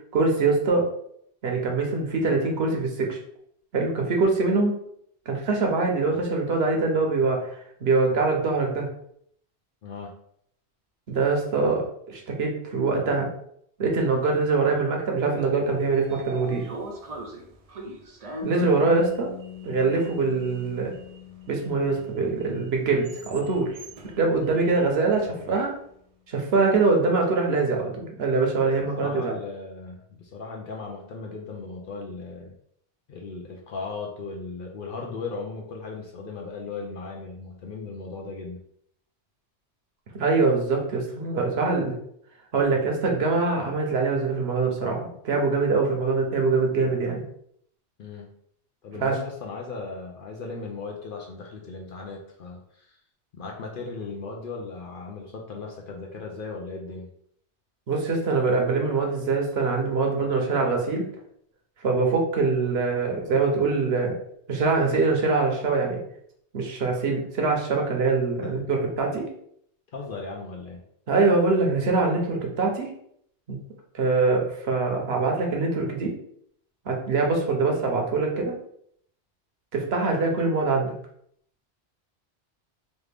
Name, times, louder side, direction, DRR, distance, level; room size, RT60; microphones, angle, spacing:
voice 1, 0.1-0.9 1.4-3.2 3.7-4.7 5.3-7.5 7.8-8.9 11.1-13.3 13.8-16.7 18.4-19.3 19.6-20.9 21.5-23.8 24.0-25.7 26.3-29.3 40.1-41.9 42.5-47.2 49.0-49.1 57.9-61.1 61.8-64.1 64.5-66.0 66.5-69.2 71.1-72.9 73.5-73.6 73.9-76.1 76.9-78.5 79.7-80.9, right 3 dB, 65° right, 1 dB, 0.9 m, -23 dB
voice 2, 9.8-10.1 25.3-25.6 29.0-32.5 33.1-38.6 48.0-48.3 48.8-53.0 53.3-57.1 68.4-68.6 69.9-70.8, left 4 dB, 60° left, 0 dB, 0.7 m, -37 dB
Sliding door, 15.5-25.7, right 2 dB, 45° right, 0.5 m, -42 dB
Piano, 18.4-25.7, left 12 dB, 75° left, 1.3 m, -45 dB
3.2 x 2.4 x 3.3 m, 0.68 s
omnidirectional pair, 1.2 m